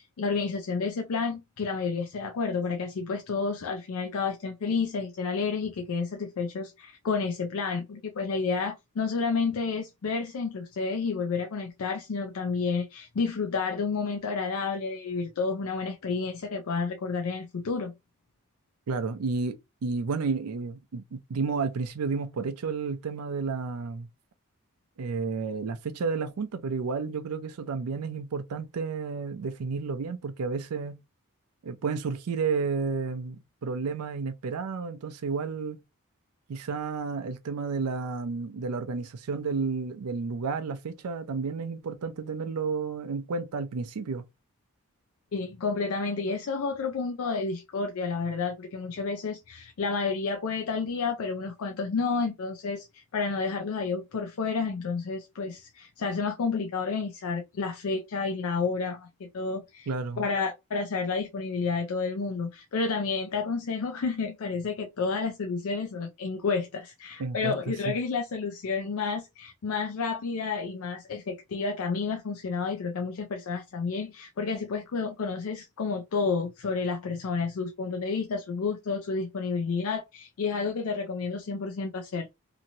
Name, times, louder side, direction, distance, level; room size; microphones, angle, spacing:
voice 1, 0.0-17.9 45.3-59.9 60.2-82.3, left 4 dB, 75° left, 0.4 m, -30 dB
voice 2, 18.9-24.1 25.0-31.0 31.6-35.8 36.5-44.3 59.9-60.3 67.2-67.6 67.9-68.0, right 4 dB, 90° right, 0.4 m, -31 dB
2.8 x 2.6 x 2.7 m
head